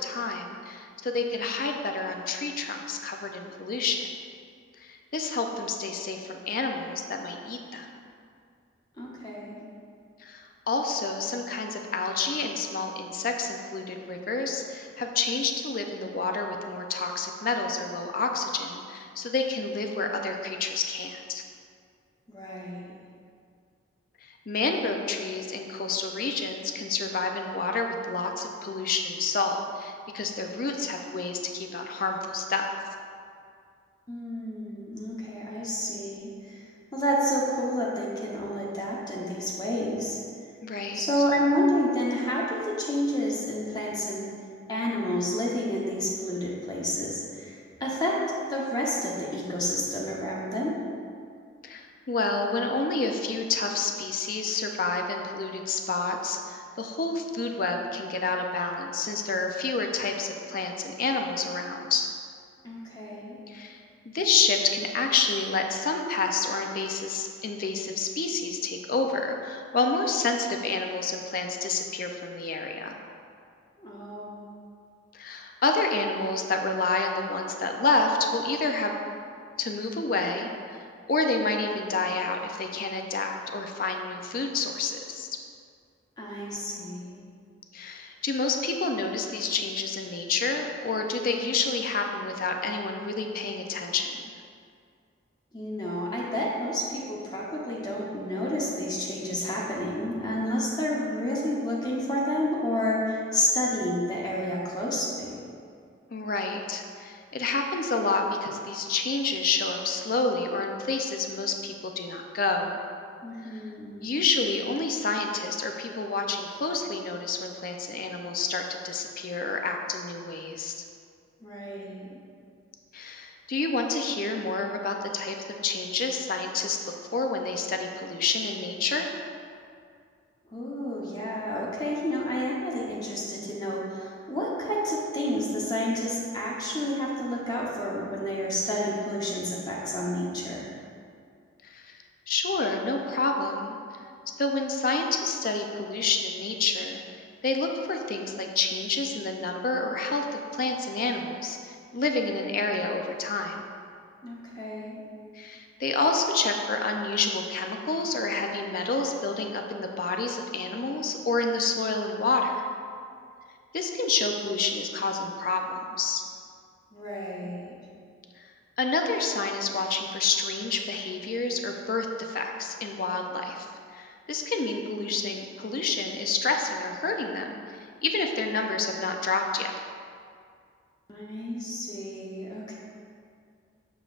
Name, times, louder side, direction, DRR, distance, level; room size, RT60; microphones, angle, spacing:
voice 1, 0.0-4.0 4.8-7.9 10.2-21.4 24.2-32.8 40.6-41.0 51.6-62.1 63.5-63.8 64.1-72.9 75.1-79.0 79.6-85.3 87.7-94.2 106.1-112.8 113.4-113.6 114.0-120.8 122.9-125.3 125.6-129.1 141.6-142.0 142.3-143.8 144.4-147.0 147.4-153.7 155.3-162.7 163.7-165.6 166.0-166.2 168.4-168.5 168.8-173.7 173.9-177.6 178.0-179.7, left 4 dB, 50° left, 4 dB, 0.5 m, -29 dB
voice 2, 9.0-9.6 22.3-22.9 34.1-36.6 36.9-40.2 40.9-44.3 44.7-48.2 48.5-50.8 62.6-63.4 73.8-74.4 86.2-87.2 95.5-105.3 113.2-114.0 121.4-122.1 130.5-140.7 154.2-155.0 166.9-167.7 181.1-182.7, left 1 dB, 20° left, -3 dB, 0.8 m, -30 dB
7.2 x 7.0 x 2.4 m, 2.2 s
head